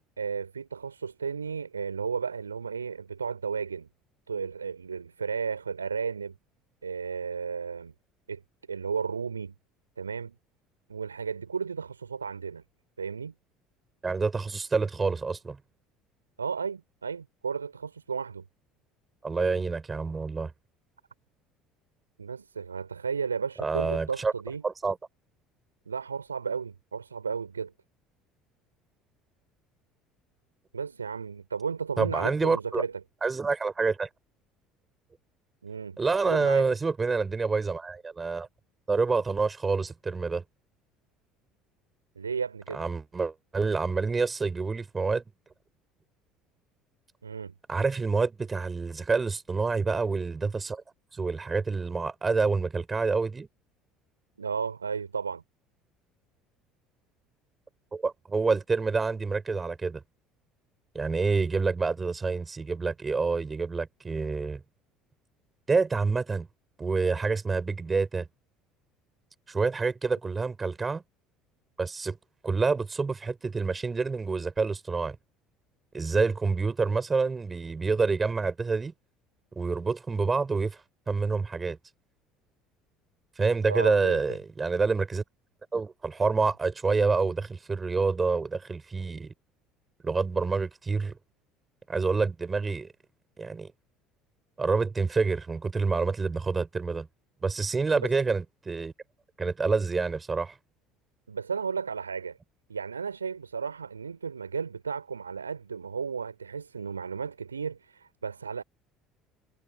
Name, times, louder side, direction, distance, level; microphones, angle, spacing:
voice 1, 0.2-3.9 4.3-6.4 6.8-7.9 8.3-8.4 8.7-9.5 10.0-10.4 10.9-12.6 13.0-13.3 16.4-18.4 22.2-24.6 25.9-27.7 30.7-32.9 35.6-36.0 36.3-36.6 42.2-42.9 47.2-47.5 54.4-55.4 83.7-84.2 97.9-98.1 101.3-102.4 102.7-108.6, right 6 dB, 80° right, 5.8 m, -34 dB
voice 2, 14.0-15.6 19.2-20.5 23.6-24.3 24.6-25.0 32.0-32.8 33.2-34.1 36.0-38.5 38.9-40.4 42.7-45.2 47.7-50.8 51.1-53.5 57.9-60.0 60.9-64.6 65.7-66.5 66.8-68.3 69.5-71.0 71.8-72.2 72.4-75.1 75.9-78.9 79.5-80.8 81.1-81.8 83.4-85.2 85.7-89.3 90.0-91.1 91.9-92.9 93.4-93.7 94.6-97.1 97.4-98.9 99.4-100.5, right 4 dB, 20° right, 5.0 m, -27 dB
figure-of-eight pair, 60°, 0 cm